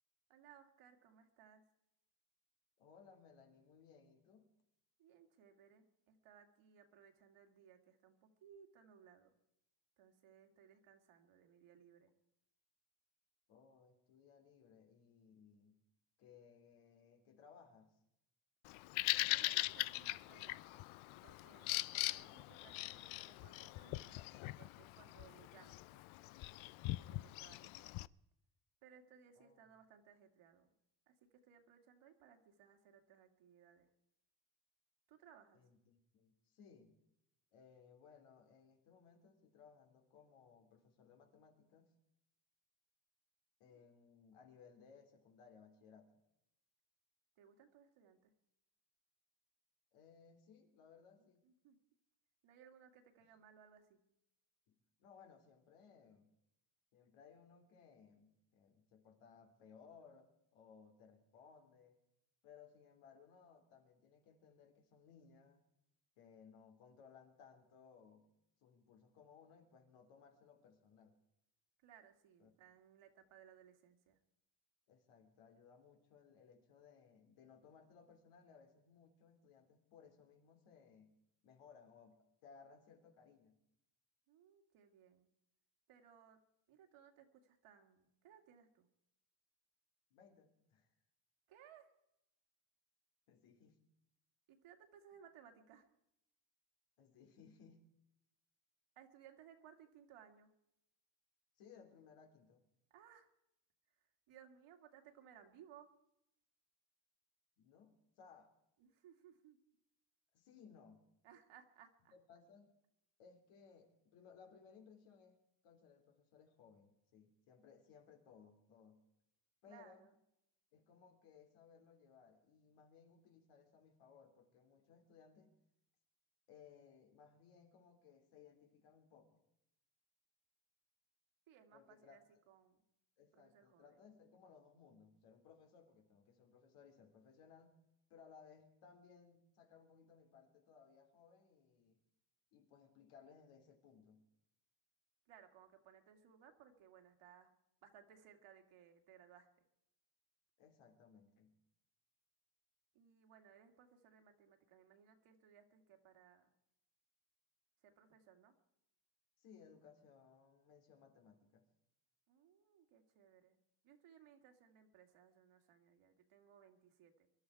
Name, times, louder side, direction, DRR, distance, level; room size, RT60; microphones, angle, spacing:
voice 1, 0.3-1.7 5.0-9.3 10.0-12.1 19.1-24.2 24.6-26.1 27.0-27.9 28.8-30.7 31.1-33.9 35.1-35.6 43.6-43.9 47.4-48.3 51.4-51.8 52.4-54.0 71.8-74.2 84.3-85.3 85.9-86.4 86.7-88.9 91.5-91.9 94.5-95.9 99.0-100.5 102.9-103.3 104.0-105.9 108.8-109.6 111.2-112.1 119.7-120.1 131.5-132.8 133.3-133.9 145.3-147.5 147.8-149.5 152.9-156.5 157.8-158.5 162.3-163.6 163.8-167.3, right 8 dB, 75° right, 4 dB, 2.4 m, -63 dB
voice 2, 2.8-4.5 13.5-15.8 16.2-18.0 29.4-29.6 35.5-36.9 37.5-41.9 43.6-46.2 49.9-51.5 53.2-53.3 54.7-56.3 56.9-62.0 62.4-65.6 66.2-68.3 68.6-71.2 72.4-72.5 74.9-81.1 81.4-83.6 90.1-90.9 93.3-93.8 97.0-97.9 101.6-102.6 107.6-108.5 110.3-111.1 112.1-112.7 113.2-115.4 115.6-119.0 119.6-120.1 120.7-125.5 126.5-129.4 131.7-132.2 133.2-137.8 138.1-142.0 142.5-144.2 150.6-151.5 159.4-161.6, left 6 dB, 85° left, 4 dB, 3.1 m, -63 dB
Bird vocalization bird call bird song, 18.7-28.1, left 19 dB, 70° left, 0.6 m, -41 dB
23.5 x 12.0 x 4.8 m, 0.82 s
cardioid pair, 100°, 49 cm